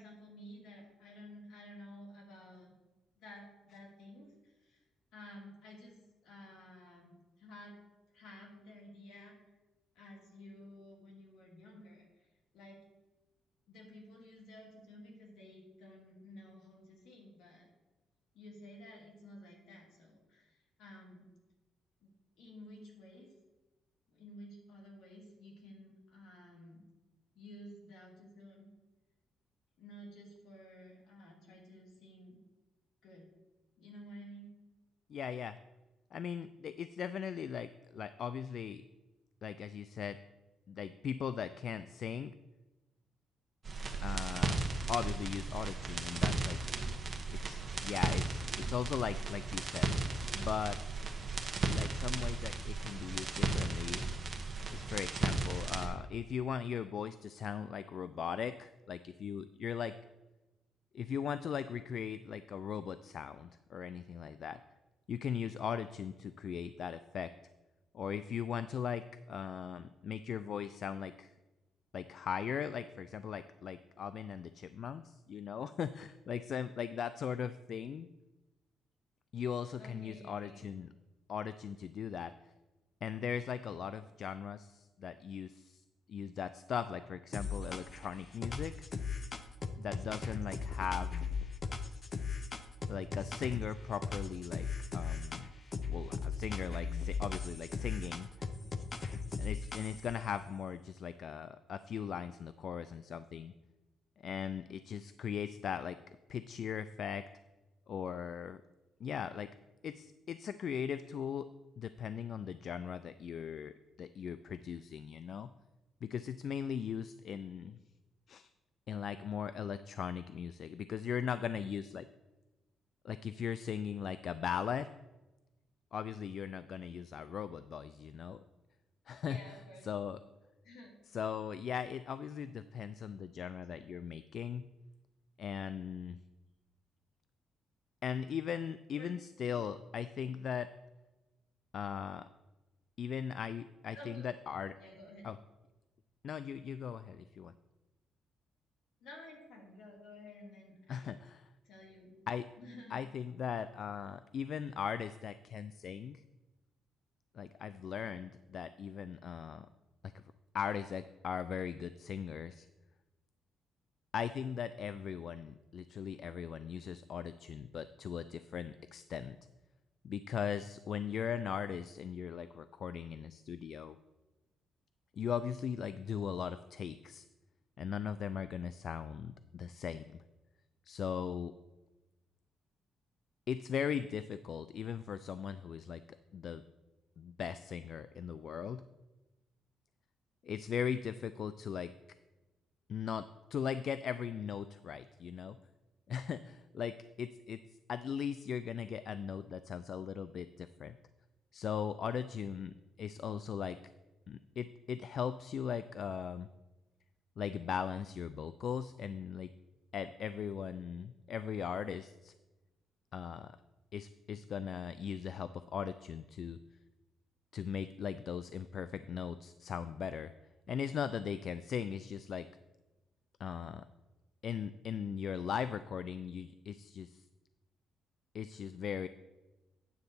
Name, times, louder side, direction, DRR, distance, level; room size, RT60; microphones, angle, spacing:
voice 1, 0.0-2.7 3.2-4.8 5.1-7.8 8.1-9.4 9.9-12.3 12.5-12.8 13.7-17.7 18.3-21.3 22.0-22.1 22.4-23.3 24.1-26.8 27.3-28.7 29.8-32.4 33.0-33.3 33.8-34.5 79.8-80.7 129.3-129.9 130.6-130.9 139.4-139.7 143.9-144.3 144.8-145.3 149.0-151.1 151.6-152.2 152.6-153.0, left 1 dB, 80° left, -1 dB, 2.5 m, -53 dB
voice 2, 35.1-35.6 36.1-38.8 39.4-40.2 40.7-42.3 44.0-44.6 44.9-46.6 47.3-49.9 50.3-50.8 51.6-54.0 54.7-59.9 60.9-64.6 65.1-67.3 67.9-71.3 71.9-78.1 79.3-80.9 81.3-82.3 83.0-85.8 86.1-88.7 89.8-91.1 92.9-94.7 94.9-95.5 95.9-98.5 99.4-103.5 104.2-107.3 107.9-108.6 109.0-109.5 109.8-111.5 111.8-115.5 116.0-117.8 118.3-118.5 118.9-122.1 123.0-124.9 125.9-128.4 129.1-129.6 129.8-130.2 131.1-134.6 135.4-136.2 138.0-140.7 141.7-142.3 143.0-144.8 145.2-145.4 146.2-147.5 150.9-151.5 152.3-152.5 152.9-156.2 157.3-159.7 160.0-160.2 160.5-162.7 164.1-169.4 170.0-174.0 175.2-177.3 177.8-180.1 180.9-181.5 183.5-186.6 187.2-188.8 190.4-191.9 192.9-195.6 196.1-197.6 197.9-200.9 201.5-203.8 204.3-206.5 207.4-209.5 209.9-212.3 213.1-213.6 213.9-216.6 217.5-220.3 220.7-222.5 223.4-223.8 224.4-227.2 228.3-229.1, left 8 dB, 60° left, 13 dB, 0.3 m, -39 dB
sound 1, 43.6-55.9, right 3 dB, 40° right, 1.2 m, -35 dB
sound 2, 87.3-88.1 88.4-93.7 94.0-95.5 95.7-100.2, left 5 dB, 40° left, 0.7 m, -38 dB
9.4 x 3.9 x 6.9 m, 1.1 s
cardioid pair, 90°, 0 cm